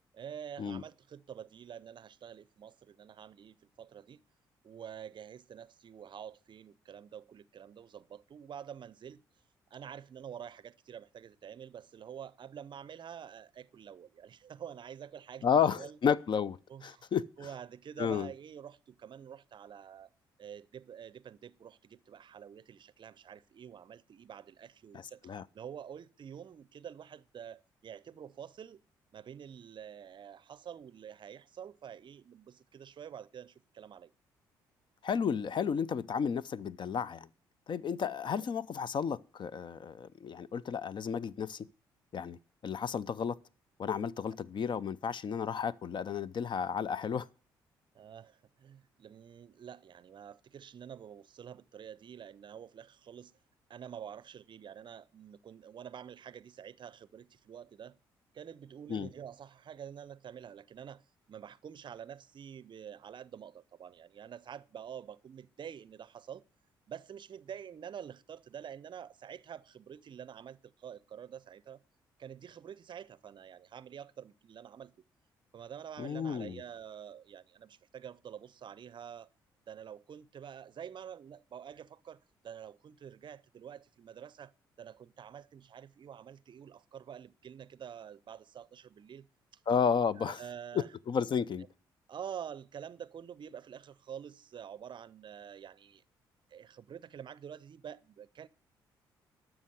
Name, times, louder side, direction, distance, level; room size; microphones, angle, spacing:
voice 1, 0.1-4.2 4.6-9.2 9.7-16.0 16.7-17.0 17.4-20.1 20.4-28.8 29.1-34.1 44.3-44.4 47.9-53.3 53.7-58.0 58.3-66.4 66.9-71.8 72.2-74.9 75.5-79.3 79.7-84.5 84.8-89.3 89.5-89.6 90.2-90.9 92.1-96.0 96.5-98.5, right 8 dB, 45° right, 0.5 m, -47 dB
voice 2, 15.4-17.2 18.0-18.3 24.9-25.4 35.0-37.3 37.7-41.7 42.1-42.4 42.6-43.4 43.8-47.3 58.9-59.1 76.0-76.6 89.7-90.4 90.7-91.7, left 7 dB, 45° left, 0.5 m, -32 dB
12.5 x 6.1 x 8.0 m
hypercardioid pair, 45°, 11 cm